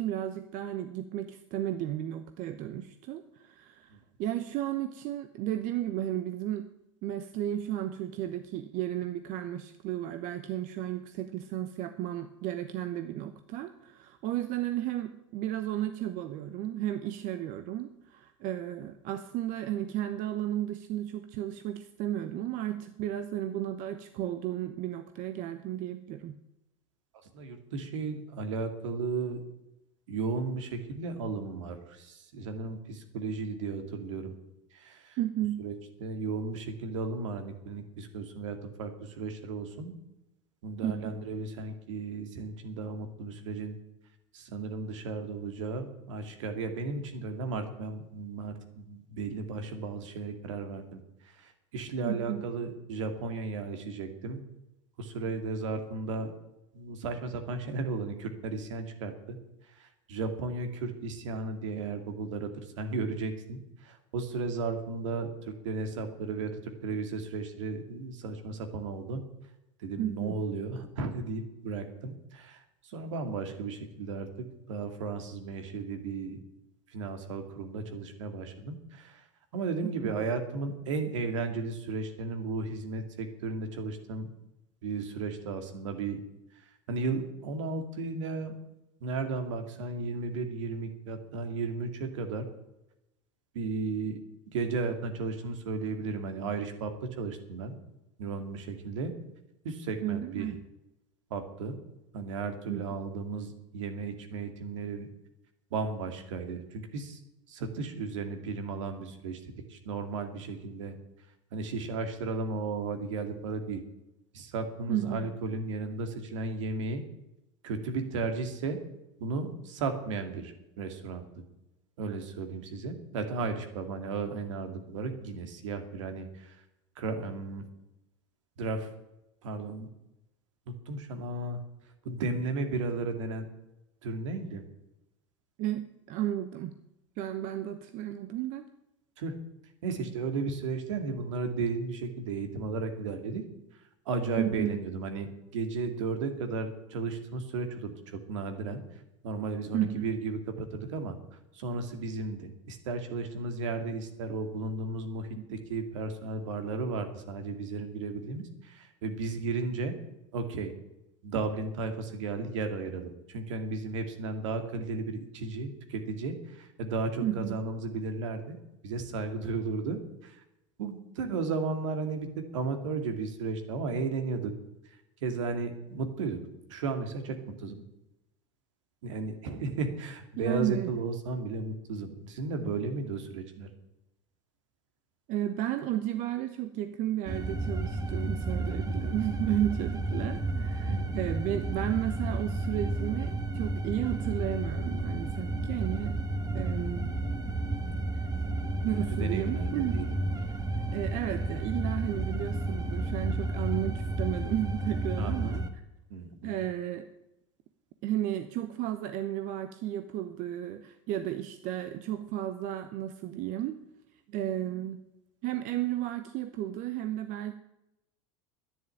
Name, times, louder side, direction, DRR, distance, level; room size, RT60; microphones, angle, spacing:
voice 1, 0.0-6.7 7.0-26.4 35.2-35.6 40.8-41.2 52.0-52.4 70.0-70.4 79.8-80.1 100.0-100.6 102.7-102.8 114.9-115.3 135.6-136.7 137.2-138.6 144.4-144.8 149.7-150.1 155.4-155.5 167.2-167.6 171.3-171.4 180.4-181.0 185.3-196.2 196.5-197.1 198.8-200.0 200.9-205.6 206.4-207.1 208.0-213.8 214.3-215.0 215.4-217.5, right 12 dB, 55° right, 10 dB, 1.0 m, -33 dB
voice 2, 27.3-29.4 30.1-34.3 34.7-35.2 35.6-35.7 36.0-39.9 40.6-43.8 44.3-54.4 55.0-56.3 56.7-59.4 59.8-69.2 69.8-74.3 74.7-76.4 76.9-79.3 79.5-84.3 84.8-86.2 86.9-88.6 89.0-92.5 93.5-94.2 94.5-97.7 98.2-99.1 99.6-100.5 101.3-101.8 102.1-105.1 105.7-107.2 107.5-109.4 109.7-110.9 111.5-113.8 114.3-117.0 117.6-118.8 119.2-121.2 122.0-126.6 127.0-127.7 128.6-128.9 129.4-129.9 130.7-131.6 132.0-133.5 134.0-134.6 139.2-139.3 139.8-143.4 144.1-145.3 145.5-148.8 149.2-151.1 151.5-159.9 160.3-160.7 161.2-168.6 168.8-170.4 170.8-174.5 174.9-176.4 176.7-177.8 179.0-183.7 190.8-191.1 199.1-200.2 205.2-205.6 206.1-206.6, right 4 dB, 80° right, 6 dB, 2.4 m, -34 dB
sound 1, 187.3-205.7, right 2 dB, 25° right, 1.9 m, -32 dB
11.0 x 10.0 x 9.2 m, 0.90 s
hypercardioid pair, 90°, 16 cm